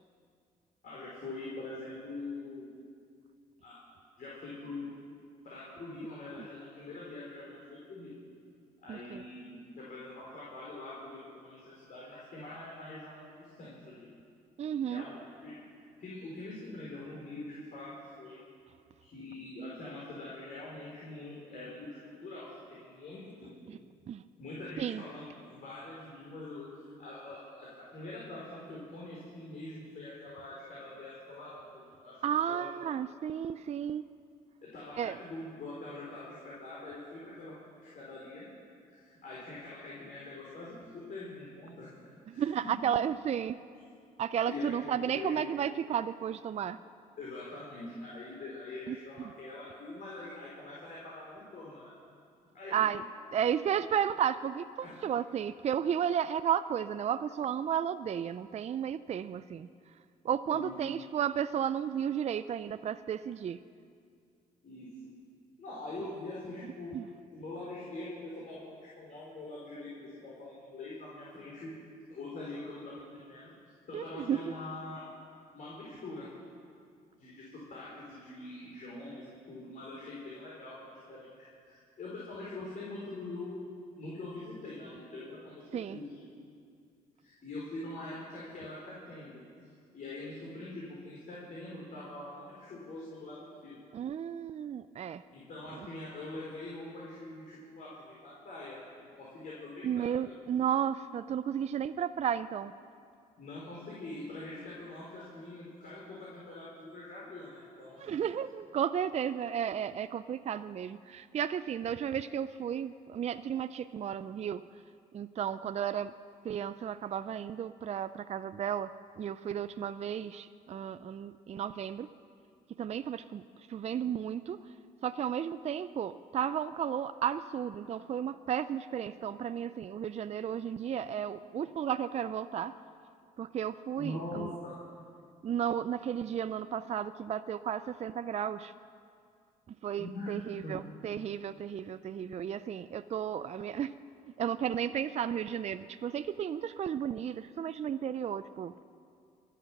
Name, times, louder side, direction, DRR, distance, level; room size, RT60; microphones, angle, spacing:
voice 1, 0.8-2.7 3.6-3.8 4.2-4.9 5.4-8.2 8.8-14.1 14.9-15.6 16.0-17.9 18.2-18.4 19.0-23.8 24.4-32.2 32.5-32.7 34.6-38.5 39.0-41.9 42.3-42.7 44.5-45.4 47.2-51.9 52.5-52.8 54.8-55.0 60.5-60.7 64.6-64.9 65.6-67.0 67.3-71.7 72.1-73.5 73.9-75.0 75.5-76.3 77.2-83.7 84.0-86.2 87.2-89.4 89.9-93.8 95.3-100.3 103.4-108.0 134.0-134.8 140.0-140.8, left 2 dB, 60° left, -6 dB, 4.2 m, -44 dB
voice 2, 8.9-9.3 14.6-15.0 23.7-23.8 24.1-24.2 24.8-25.0 32.2-34.1 35.0-35.2 42.3-43.6 44.2-46.8 48.9-49.3 52.7-53.0 53.3-59.7 60.2-63.6 66.9-67.1 73.9-74.5 85.7-86.0 93.9-95.2 95.8-95.9 99.8-102.7 108.0-114.6 115.1-116.1 116.4-122.1 122.8-124.6 125.0-132.7 133.4-134.5 135.4-138.7 139.8-143.9 144.4-148.8, right 9 dB, 45° right, 13 dB, 0.4 m, -33 dB
23.5 x 8.0 x 6.0 m, 2.3 s
supercardioid pair, 65°, 16 cm